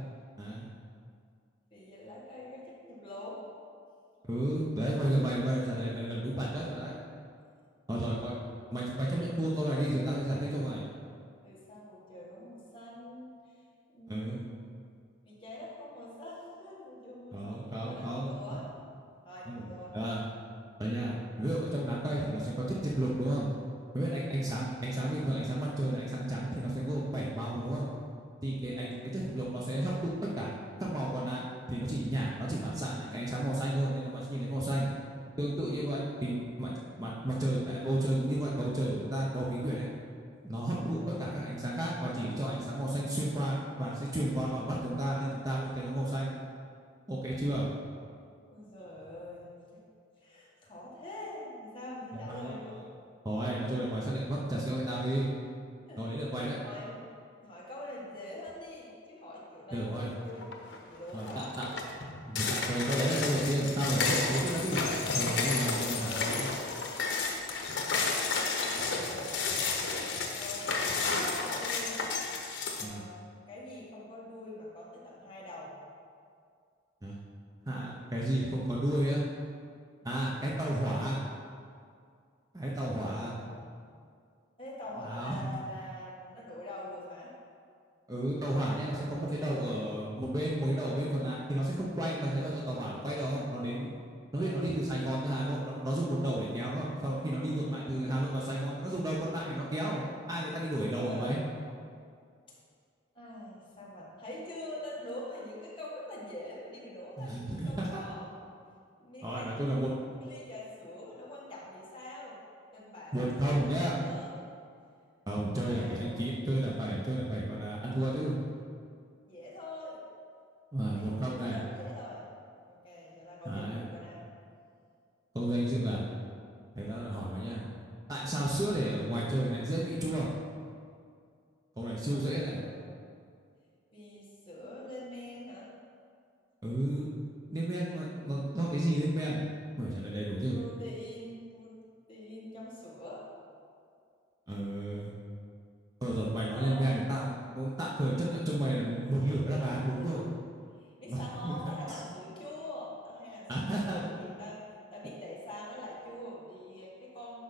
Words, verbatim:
À. Thì vậy lá cây có trách nhiệm luôn. Ừ đấy, mày mày mày trả lời là đúng bản chất rồi đấy. Rồi rồi mày mày, mày chấp nhận thua câu này đi rồi tao sẽ giải thích cho mày. Từ xa bầu trời có màu xanh. Ừ. Vì trái đất có màu xanh. Màu trời màu Không gì không đó. không. Ủa? Thôi Ừ. thua. À, đấy nha, ví dụ trong đám mây thì nó sẽ có chất diệp lục đúng không? Với ánh ánh sáng ánh sáng bình thường, ánh sáng mặt trời là ánh sáng trắng thì nó sẽ gồm bảy màu đúng không? Thì cái ánh cái chất diệp lục nó sẽ hấp thụ tất cả các màu còn lại, thì nó chỉ nhả, nó chỉ phản xạ cái ánh sáng màu xanh thôi nên các bạn nhìn thấy màu xanh. Tương tự như vậy thì mặt mặt mặt trời tại bầu trời cũng như vậy, bầu trời của chúng ta bầu khí quyển này nó hấp thụ tất cả các ánh sáng khác và chỉ cho ánh sáng màu xanh xuyên qua và sẽ truyền qua mặt chúng ta nên chúng ta mới thấy màu xanh. Ok chưa? Ôi giời ơi, khó thế. Làm sao mình trả lời được? Rồi, chơi được mày xác định mất trả sữa cho tao đi. Rồi đến được mày đấy. Hỏi, hỏi câu này dễ hơn đi. Chứ hỏi kiểu Được này rồi. thì chịu, chịu Rồi, tạm quá. tạm. Rồi, câu đấy là câu đầu tiên. Tao là câu đầu tiên. Cái gì không có đuôi mà có tới tận hai đầu? À, cái gì không có đuôi á? À, cái tàu hỏa. Cái tàu hỏa. Thế tàu hỏa là, Đó. là nó đổi đầu được hả? Ừ, tàu hỏa nhé, nó sẽ có một cái đầu ở một bên, một cái đầu bên còn lại thì nó sẽ không quay, mà thấy bao giờ tàu hỏa nó quay đâu không? Nó đến nó đi nó đi từ Sài Gòn ra Hà Nội, nó, nó dùng một đầu để kéo thôi. Sau khi nó đi ngược lại từ Hà Nội vào Sài Gòn, nó dùng đầu còn lại để nó kéo. Ai người ta đi đuổi đầu ở đấy? Ai, sao mà thấy chưa? Tao đố mà những cái câu rất là dễ mà đi mày đố tao những cái câu khó. Miếng Rồi, nói chung là một ly trà sữa nó quan trọng vậy sao? Tình bạn một không không nhá. nữa. Không, chơi là phải tranh chín, chơi là phải chơi là phải gọi là ăn thua chứ. Dễ thôi. À, một không này. Rất dễ thôi. Ok, giờ ta có thêm một câu nào. Câu danh dự là thầy ta hỏi mày nha. Tại sao sữa để ở ngoài trời lại dễ bị chua? Câu này siêu dễ này. Vì sữa lên men hả? Ừ, lên men mà nó do cái gì lên men? Mày trả lời đầy đủ chưa? Protein, protein trong sữa. Ờ, thôi rồi mày nói lên men thì tao cũng tạm thời chấp nhận cho mày là một nửa đáp án đúng rồi. Biết sao không? Tao hay làm sữa chua. Tao hay làm sữa chua thì tao, tao biết tại sao nó lại chua. Vì cái con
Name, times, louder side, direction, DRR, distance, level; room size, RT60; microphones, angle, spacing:
voice 1, 1.7-3.4 8.5-8.7 11.4-13.6 13.9-14.7 15.2-17.6 17.9-18.7 19.3-20.0 28.6-29.0 41.0-41.5 48.5-49.8 50.2-52.8 55.9-57.1 57.4-61.6 65.7-66.5 67.8-72.1 72.8-73.2 73.5-75.7 80.0-80.9 83.0-83.6 84.6-87.3 94.4-94.8 97.5-98.2 101.0-101.5 102.5-102.6 103.1-108.3 109.0-112.4 112.7-114.4 115.7-116.3 119.3-120.0 120.9-122.3 122.7-124.3 132.1-132.9 133.9-135.7 140.5-141.8 142.1-143.3 145.2-145.3 146.4-146.9 149.6-150.3 150.8-157.4, left 1 dB, 25° left, -6 dB, 1.8 m, -45 dB
voice 2, 4.2-7.0 7.9-8.3 8.7-10.9 14.1-14.4 17.3-18.6 19.5-19.6 19.9-20.2 20.8-23.5 23.9-27.9 28.4-30.5 30.8-31.4 31.7-34.9 35.4-39.9 40.4-46.3 47.1-47.7 52.1-52.5 53.2-55.3 56.0-56.6 59.7-60.1 61.1-61.3 61.6-61.7 62.3-64.8 65.1-66.5 72.8-73.0 77.0-77.2 77.7-79.2 80.0-81.2 82.5-83.4 85.0-85.5 88.1-93.9 94.3-101.4 107.2-108.0 109.2-109.9 113.1-114.0 115.3-118.4 120.7-121.6 123.5-123.8 125.3-126.0 126.7-127.7 128.1-130.3 131.8-132.6 136.6-137.1 137.5-139.4 139.8-140.6 144.5-145.1 146.0-150.2 151.1-151.6 151.9-152.0 153.5-154.0, right 1 dB, 20° right, -4 dB, 0.8 m, -32 dB
sound 1, 60.4-60.8 61.2-72.8, left 4 dB, 75° left, 1.0 m, -32 dB
11.5 x 5.1 x 4.1 m, 2.2 s
head